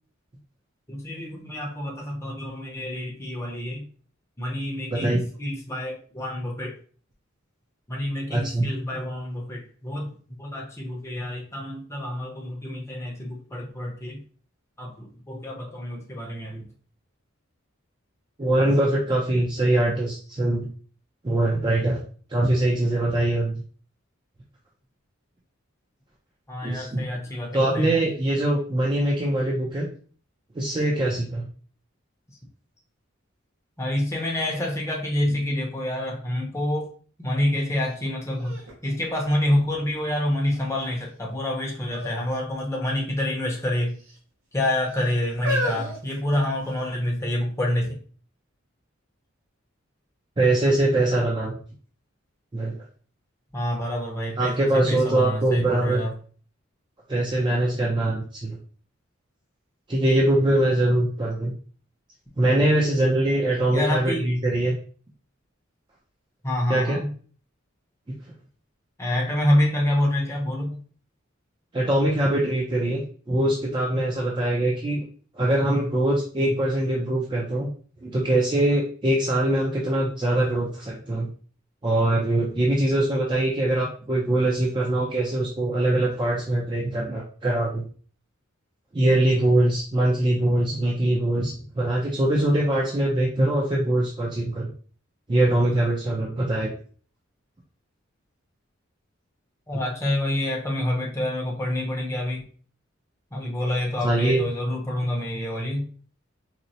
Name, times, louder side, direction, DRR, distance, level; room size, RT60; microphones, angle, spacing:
voice 1, 0.9-3.8 4.4-6.8 7.9-14.2 14.8-16.7 26.5-27.9 33.8-36.9 37.2-44.0 44.5-48.0 53.5-56.2 63.7-64.3 66.4-67.1 69.0-70.8 99.7-102.4 103.3-105.9, left 1 dB, 15° left, -1 dB, 0.7 m, -27 dB
voice 2, 8.3-8.7 8.9-9.0 18.4-20.7 21.2-22.0 22.3-23.5 26.6-27.1 27.5-29.9 30.5-31.5 50.4-51.6 52.5-52.8 54.4-56.0 57.1-58.6 59.9-61.5 62.4-64.8 66.7-67.0 71.7-75.0 75.3-77.7 78.0-81.3 81.8-87.8 88.9-94.7 95.3-96.7 104.0-104.4, right 1 dB, 25° right, -3 dB, 0.4 m, -23 dB
sound 1, 37.9-38.0 38.4-39.9 40.5-41.0 41.9-42.2 42.5-42.7 43.5-44.2 44.9-46.9 47.7-47.8, equal, 80° right, 0.9 m, -33 dB
4.1 x 2.0 x 2.7 m, 0.42 s
head